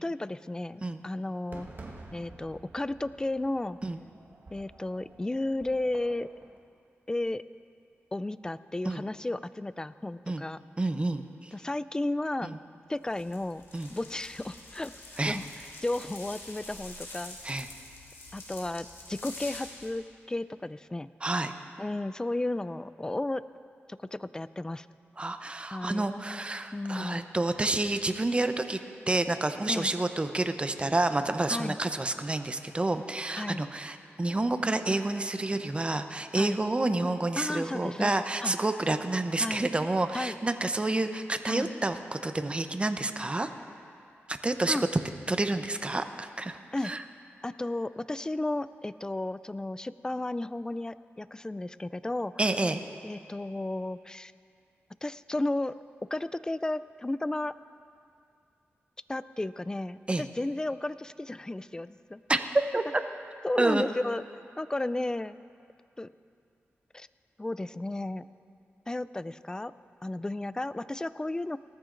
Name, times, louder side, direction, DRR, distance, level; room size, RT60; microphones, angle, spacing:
voice 1, 0.0-1.7 2.1-3.8 4.5-6.3 7.1-7.4 8.1-10.6 11.5-12.6 12.9-17.4 18.3-21.1 21.8-23.4 23.9-24.9 25.7-26.1 26.7-27.2 29.7-29.9 31.5-31.8 33.4-33.7 36.4-36.6 37.4-38.1 38.4-38.5 39.4-39.7 40.1-40.4 41.5-41.7 44.7-44.9 46.7-46.9 47.4-52.3 53.0-54.3 55.0-55.8 56.1-57.5 59.1-62.4 63.4-64.2 64.6-65.4 66.0-66.1 66.9-67.1 67.4-68.3 68.9-69.7 70.0-71.6, left 2 dB, 15° left, 15 dB, 0.3 m, -33 dB
Fireworks, 1.5-6.6, right 2 dB, 45° right, 1.4 m, -50 dB
voice 2, 10.8-11.5 12.4-12.6 13.7-13.9 15.2-15.4 17.4-17.7 21.2-21.5 25.2-28.8 29.1-43.5 44.3-44.8 45.3-46.6 46.8-47.0 52.4-52.8 60.1-60.2 62.3-62.4 62.7-63.0 63.6-63.9, right 2 dB, 25° right, 8 dB, 0.7 m, -29 dB
sound 1, 13.1-19.9, left 2 dB, 75° left, 2.7 m, -46 dB
19.0 x 14.0 x 2.6 m, 2.4 s
cardioid pair, 70°, 5 cm